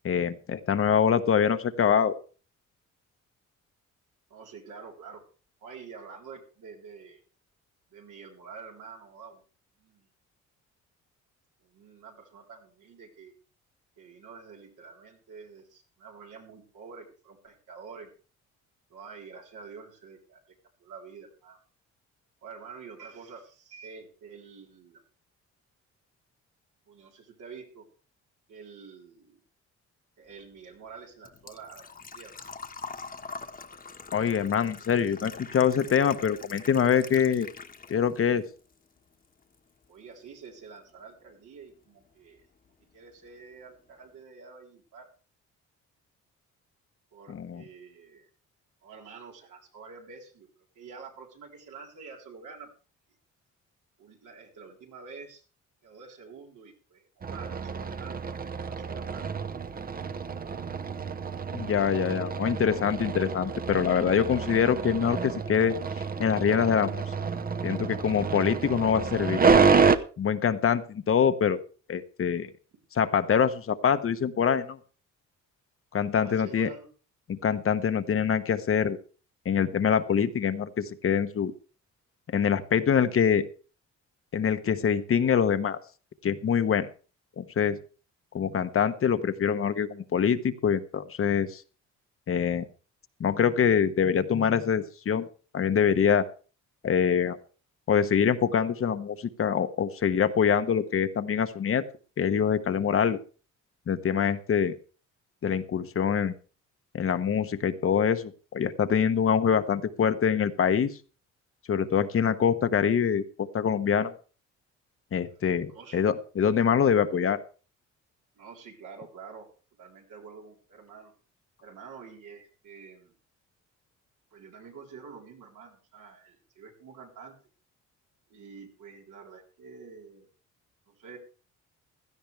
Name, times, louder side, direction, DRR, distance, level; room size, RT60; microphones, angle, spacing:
voice 1, 0.0-2.1 34.1-37.5 37.9-38.4 47.3-47.6 61.5-65.8 66.2-67.1 67.6-69.4 70.2-71.6 71.9-72.5 73.0-74.8 75.9-76.7 77.3-79.0 79.4-81.5 82.3-83.4 84.3-85.8 86.2-86.9 87.4-87.8 88.3-91.6 92.3-92.7 93.2-95.3 95.5-96.3 96.8-97.4 97.9-101.8 102.2-103.2 103.9-104.7 105.4-106.3 106.9-111.0 111.7-114.1 115.1-117.4, left 7 dB, 45° left, 10 dB, 1.1 m, -25 dB
voice 2, 4.3-5.2 5.6-7.2 7.9-9.4 9.8-10.1 11.6-13.3 14.0-18.1 18.9-21.6 22.4-25.0 26.9-27.9 28.5-29.4 30.2-31.9 32.1-32.5 39.9-42.4 42.9-45.1 47.1-48.3 48.8-50.5 50.7-52.7 54.0-55.4 55.8-59.3 76.2-76.9 115.2-115.3 115.7-116.0 118.4-119.5 119.8-121.1 121.6-123.1 124.3-127.4 128.3-130.3 130.9-131.2, right 5 dB, 80° right, 0 dB, 4.0 m, -47 dB
Engine / Trickle dribble / Fill (with liquid), 30.3-38.2 38.6-39.6 39.8-39.9 41.9-42.0 42.1-42.5 42.8-42.9 43.2-43.3, left 4 dB, 30° left, 1.3 m, -44 dB
sound 1, 57.2-70.0, right 5 dB, 30° right, 0.9 m, -28 dB
16.5 x 12.5 x 3.4 m, 0.37 s
cardioid pair, 90°, 30 cm